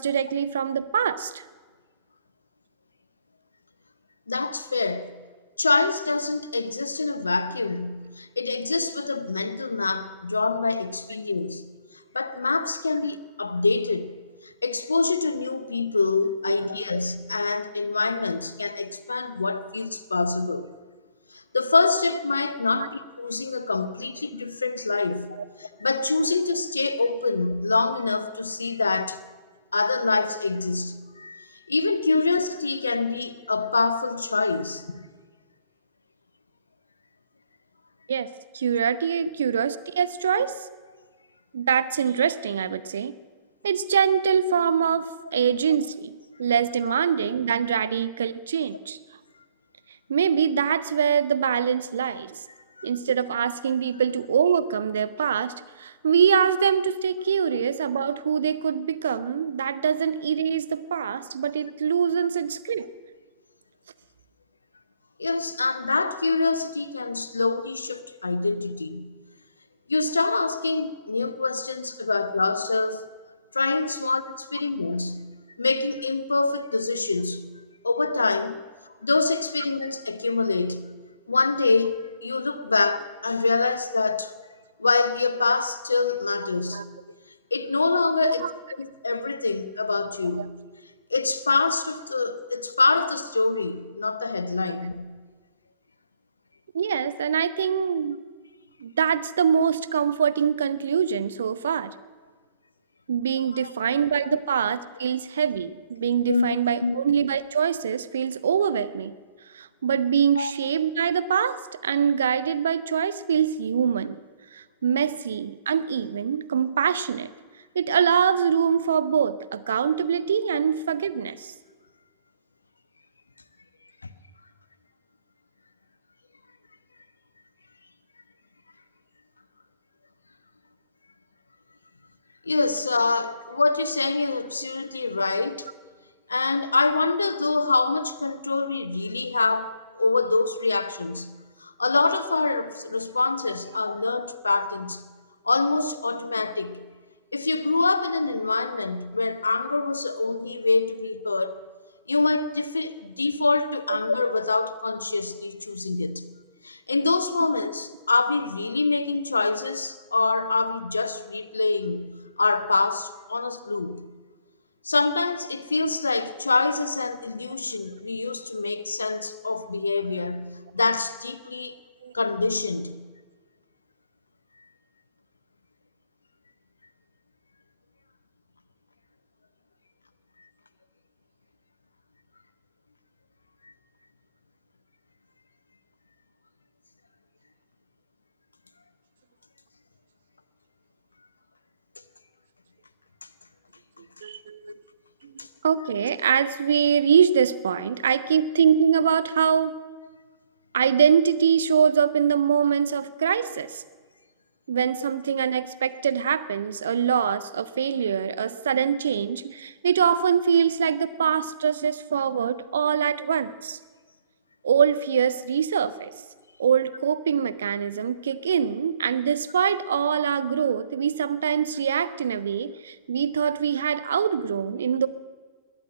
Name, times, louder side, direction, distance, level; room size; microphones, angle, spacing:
voice 1, 0.0-1.4 16.5-16.6 22.7-22.9 38.1-38.3 38.5-40.5 41.5-43.1 43.6-45.1 45.3-46.1 46.4-49.0 50.1-52.4 52.8-62.9 86.7-86.8 88.2-88.5 96.7-98.2 98.8-101.9 103.1-109.1 109.5-114.2 114.5-117.3 117.7-121.5 153.9-154.0 172.0-172.1 194.2-194.6 195.2-195.3 195.6-199.7 200.7-203.8 204.7-213.8 214.6-216.1 216.6-225.1, right 7 dB, 65° right, 0.7 m, -23 dB
voice 2, 4.3-5.1 5.6-11.6 12.1-14.1 14.4-20.7 21.3-29.2 29.7-35.1 46.9-47.0 52.8-52.9 65.2-69.1 69.9-73.1 73.5-75.3 75.6-77.5 77.8-78.5 79.0-80.9 81.3-84.3 84.8-86.8 87.5-88.4 88.8-90.5 91.1-95.1 103.5-103.7 104.3-104.4 106.3-107.0 110.4-110.5 132.5-135.7 136.3-141.3 141.6-145.0 145.4-146.8 147.3-151.5 152.1-156.2 156.6-164.0 164.8-171.8 172.1-173.0 194.6-194.7 195.4-195.5, left 3 dB, 80° left, 0.7 m, -25 dB
21.0 x 8.6 x 7.6 m
figure-of-eight pair, 90°, 0 cm